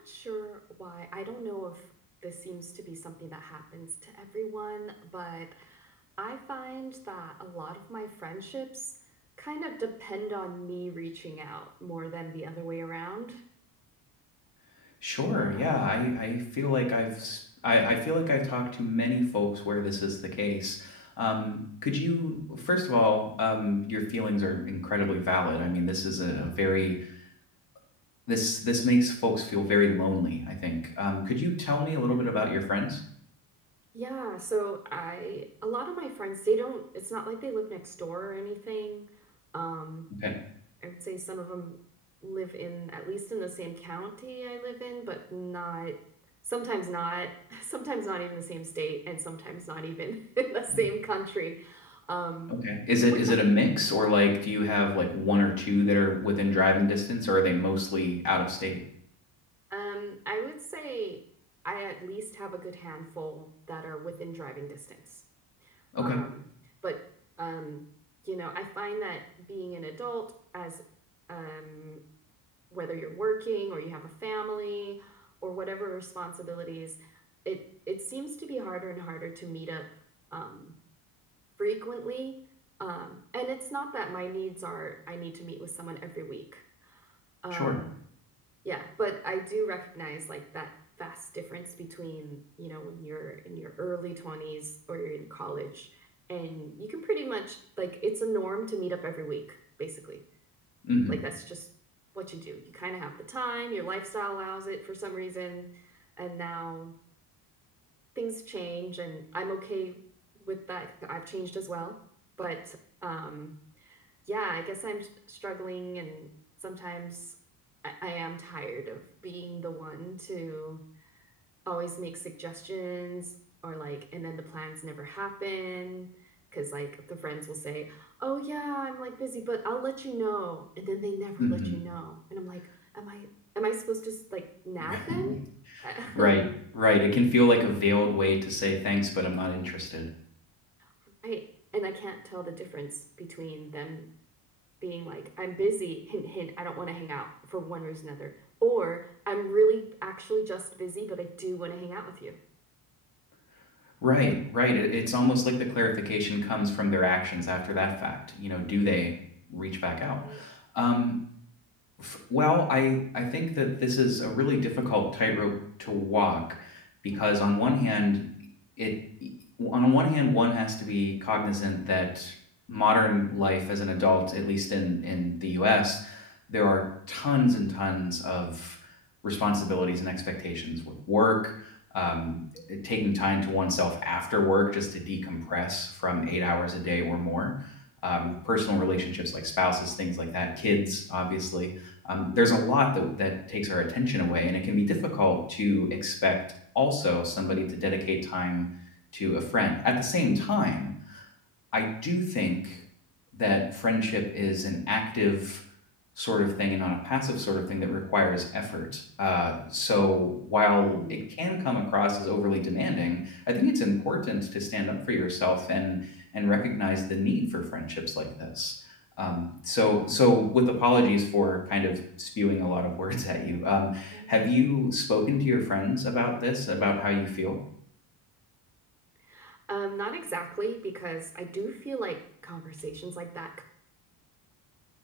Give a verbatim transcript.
Sure why. I don't know if this seems to be something that happens to everyone, but I find that a lot of my friendships kind of depend on me reaching out more than the other way around. Sure, yeah, I, I feel like I've s- I, I feel like I've talked to many folks where this is the case. Um, could you, first of all, um, your feelings are incredibly valid. I mean, this is a very this this makes folks feel very lonely, I think. Um, could you tell me a little bit about your friends? Yeah, so I a lot of my friends, they don't it's not like they live next door or anything. Um Okay. I would say some of them live in at least in the same county I live in, but not sometimes not sometimes not even the same state and sometimes not even in the same country. Um Okay. Is it which is it a mix, or like do you have like one or two that are within driving distance, or are they mostly out of state? um I would say I at least have a good handful that are within driving distance. Okay. Um, but um, you know, I find that being an adult, as um, whether you're working or you have a family or whatever responsibilities, it it seems to be harder and harder to meet up um, frequently. Um, and it's not that my needs are I need to meet with someone every week. Sure. Um, yeah, but I do recognize like that vast difference between, you know, when you're in your early twenties or you're in college and you can pretty much like it's a norm to meet up every week, basically. Like Hmm. that's just what you do. You kind of have the time, your lifestyle allows it for some reason, and now things change and I'm okay with that. I've changed as well. But um yeah, I guess I'm s- struggling and sometimes I, I am tired of being the one to always make suggestions or like and then the plans never happen because like the friends will say, oh yeah, I'm like busy but I'll let you know, and then they never let you Hmm. know and I'm like, am i am I supposed to s- like nag them? Right, right. It can feel like a veiled way to say thanks, but I'm not interested. Right, and I can't tell the difference between them being like, I'm busy, hint hint, I don't want to hang out for one reason or another, or I'm really actually just busy but I do want to hang out with you. Right, right. It, it's almost like the clarification comes from their actions after that fact. You know, do they reach back out? Right. Um, f- well, I, I think that this is a really difficult tightrope to walk because on one hand, it on one hand, one has to be cognizant that modern life as an adult, at least in, in the U S, there are tons and tons of responsibilities and expectations with work, um, taking time to oneself after work just to decompress from eight hours a day or more, um, Mhm. personal relationships like spouses, things like that, kids, obviously. Um, there's a lot that, that takes our attention away, and it can be difficult to expect also somebody to dedicate time to a friend. At the same time, I do think that friendship is an active sort of thing and not a passive sort of thing that requires effort. Uh, so while Mhm. it can come across as overly demanding, I think it's important to stand up for yourself and and recognize the need for friendships like this. Um, so so with apologies for kind of spewing a lot of words at you, um, have you spoken to your friends about this, about how you feel? Um, not exactly, because I do feel like conversations like that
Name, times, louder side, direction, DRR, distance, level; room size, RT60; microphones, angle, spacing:
voice 1, 0.0-1.9 2.2-8.9 9.4-13.4 15.4-15.7 26.5-26.6 32.0-32.6 33.9-39.1 39.5-40.1 40.8-41.8 42.2-46.0 46.5-52.6 53.1-53.4 59.7-61.2 61.6-65.2 65.6-66.5 66.8-67.0 67.4-67.8 68.2-69.2 69.5-70.8 71.3-72.0 72.7-79.9 80.3-80.7 81.6-82.4 82.8-87.0 87.4-87.9 88.6-90.7 91.0-100.2 101.1-101.7 102.1-106.9 108.2-110.0 110.5-112.0 112.4-116.3 116.6-117.3 117.8-121.1 121.7-123.3 123.6-133.3 133.5-135.4 135.8-136.3 140.8-140.9 141.2-141.4 141.7-144.1 144.8-148.3 148.6-152.4 160.2-160.4 167.1-167.2 188.2-188.4 192.3-192.5 195.9-196.1 210.9-211.2 224.1-224.7 229.3-233.6, right 3 dB, 5° right, 3 dB, 1.0 m, -36 dB
voice 2, 15.0-27.1 28.3-33.0 40.2-40.4 52.6-58.8 65.9-66.2 87.5-87.8 100.9-101.2 131.4-131.8 134.9-135.3 136.2-136.4 136.7-140.1 154.0-159.2 159.5-161.2 162.0-165.5 165.8-168.3 168.8-168.9 169.2-169.3 169.6-172.3 172.7-178.8 179.2-182.4 182.7-187.7 188.0-196.4 196.8-198.7 199.1-201.2 201.7-202.8 203.3-205.6 206.2-218.7 219.2-227.6, left 2 dB, 55° left, 2 dB, 1.9 m, -27 dB
8.4 x 3.2 x 5.6 m, 0.62 s
cardioid pair, 135°, 42 cm